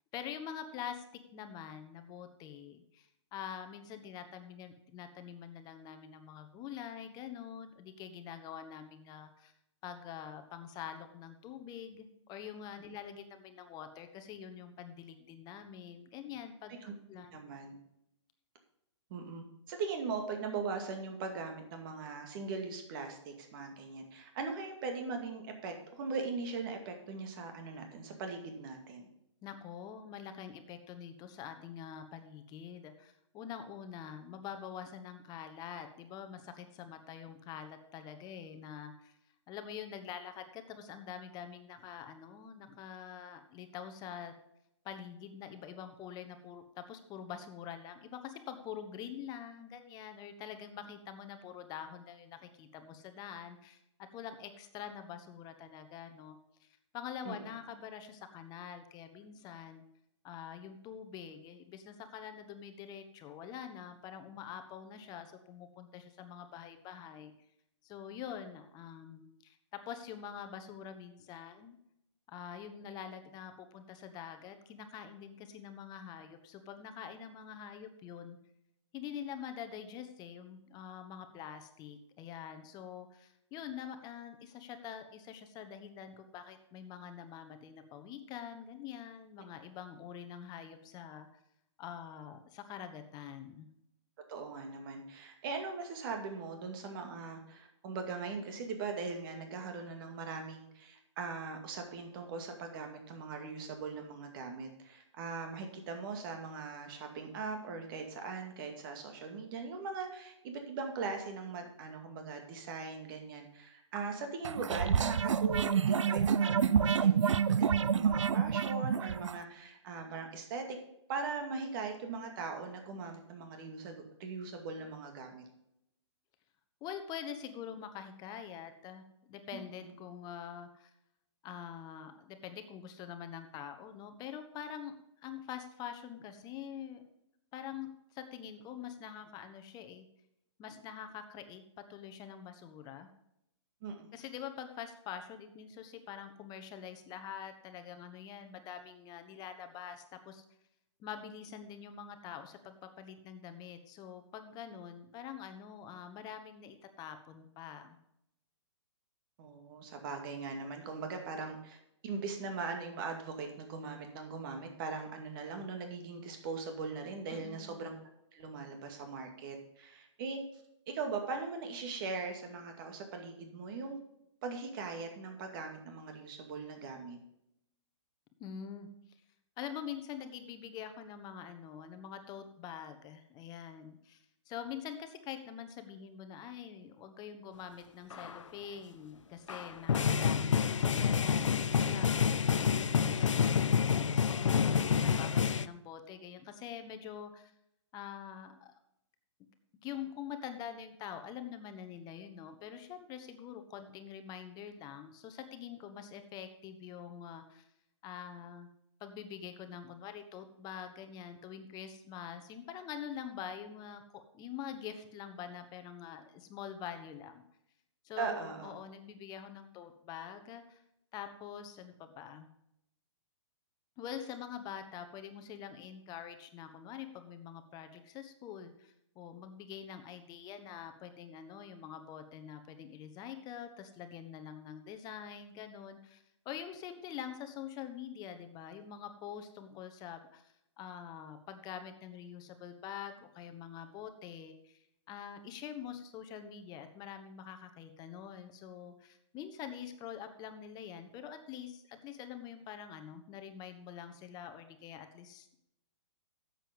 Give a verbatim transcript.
Pero yung mga plastic naman na bote, ah, minsan tinatabi tinataniman na lang namin ng mga gulay gano'n o di kaya ginagawa naming, ah, pag, ah, pangsalok ng tubig or yung, ah, nilalagyan namin ng water kasi yun yung pandilig din namin, ganyan Ay, ang galing pagtimpla. naman. Mm. Sa tingin mo 'pag nabawasan yung paggamit ng mga single-use plastics, mga ganyan, ano kaya yung puwedeng maging epekto kumbaga initial na epekto niya sa ano natin, sa paligid natin? Naku, malaki ang epekto nito sa ating, ah, paligid. Unang-una, mababawasan ang kalat, 'di ba masakit sa mata yung kalat talaga, eh, na alam mo yun naglalakad ka tapos ang dami-daming naka-ano, nakalitaw sa paligid na iba-ibang kulay na puro tapos puro basura lang. Iba kasi 'pag puro green lang, ganyan or talagang makita mo na puro dahon lang yung nakikita mo sa daan at walang extra na basura talaga 'no. Pangalawa, Mm. nakakabara siya sa kanal kaya minsan, ah, yung tubig, eh, imbes na sa kanal na dumidiretso, wala na, parang umaapaw na siya, so pumupunta siya sa mga bahay-bahay. So yun, um, tapos yung mga basura minsan, ah, yung nalalag napupunta sa dagat, kinakain din kasi ng mga hayop. So 'pag nakain ng mga hayop yun, hindi nila mada-digest, eh, yung, ah, mga plastic, ayan. So, yun nama ah, isa siya ta isa siya sa dahilan kung bakit may mga namamatay na pawikan, ganyan, mga ibang uri ng hayop sa, ah, sa karagatan. Totoo nga naman. Eh, ano masasabi mo dun sa mga kumbaga ngayon kasi 'di ba dahil nga nagkakaroon na ng maraming, ah, usapin tungkol sa paggamit ng mga reusable na mga gamit. Ah, makikita mo sa mga shopping app or kahit saan, kahit sa social media, yung mga iba't ibang klase ng mat ano kumbaga design ganyan. Ah, sa tingin mo ba nakakatulong ito kahit papaano sa ganyan pagdating sa mga fashion or mga, ah, parang aesthetic para mahikayat yung mga tao na gumamit ng mga reusago reusable na mga gamit. Well, puwede sigurong makahikayat, ah, depende Mm, kung, ah, ah, depende kung gusto naman ng tao 'no. Pero parang ang fast fashion kasi parang sa tingin ko mas nakakaano siya, eh, mas nakaka-create patuloy siya ng basura. mm. Kasi 'di ba 'pag fast fashion it means to say parang commercialize lahat, talagang ano 'yan madaming, ah, nilalabas tapos mabilisan din yung mga tao sa pagpapalit ng damit. So 'pag gano'n parang ano, ah, maraming naitatapon pa. Oo, sabagay nga naman. Kumbaga parang imbes na maano, eh, ma-advocate na gumamit ng gumamit, parang ano na lang 'no, nagiging disposable na rin dahil nga sobrang Mm. dami na lumalabas sa market. Eh, ikaw ba, paano mo naishi-share sa mga tao sa paligid mo yung paghikayat ng paggamit ng mga reusable na gamit? Hmm. Alam mo minsan nagbibigay ako ng mga ano, ng mga tote bag, ayan. So, minsan kasi kahit naman sabihin mo na, "Ay, huwag kayong gumamit ng cellophane kasi nakaka-damage," ganyan. O kaya, "Gumamit kayo ng bote," ganyan. Kasi medyo, ah yung kung matanda na yung tao alam naman na nila yun 'no, pero siyempre siguro konting reminder lang. So sa tingin ko mas effective yung, ah, ah, pagbibigay ko ng kunwari tote bag ganyan tuwing Christmas, yung parang ano lang ba yung, ah, ko yung mga gift lang ba na parang, ah, small value lang. So Oo, oo, oo. nagbibigay ako ng tote bag, tapos ano pa ba? Well, sa mga bata puwede mo silang i-encourage na kunwari 'pag may mga project sa school, o magbigay ng idea na puwedeng ano, yung mga bote na puwedeng i-recycle ta's lagyan na lang ng design, gano'n. O yung simple lang sa social media, 'di ba, yung mga post tungkol sa, ah, paggamit ng reusable bag o kaya mga bote, ah, i-share mo sa social media at maraming makakakita nun. So minsan i-scroll up lang nila 'yan, pero at least at least alam mo yung parang ano, na-remind mo lang sila or di kaya at least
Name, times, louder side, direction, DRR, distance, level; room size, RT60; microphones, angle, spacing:
voice 1, 0.1-1.0 1.3-9.5 9.8-16.8 17.1-17.3 29.4-39.1 39.5-44.3 44.8-53.8 54.1-59.8 60.2-67.3 67.8-71.8 72.3-78.4 78.9-91.3 91.8-93.7 126.8-130.9 131.4-137.0 137.5-140.1 140.6-143.1 144.1-150.4 151.0-158.0 167.3-167.8 178.4-179.2 179.6-197.5 197.9-198.8 199.8-207.7 208.0-208.7 209.0-217.4 218.0-220.8 221.1-222.5 224.0-244.8 245.1-255.6, left 9 dB, 25° left, 8 dB, 1.1 m, -45 dB
voice 2, 17.3-17.8 19.1-29.1 57.2-57.4 94.3-120.8 121.1-125.4 129.8-129.9 143.8-144.1 159.4-167.9 168.3-170.6 170.9-174.0 174.4-177.2 218.2-218.7, right 4 dB, 45° right, 4 dB, 2.2 m, -40 dB
sound 1, 114.4-119.4, right 7 dB, 85° right, 0.5 m, -28 dB
sound 2, 188.1-188.4 189.5-195.7, left 7 dB, 85° left, 0.5 m, -28 dB
10.0 x 7.7 x 5.3 m, 0.79 s
hypercardioid pair, 135°, 15 cm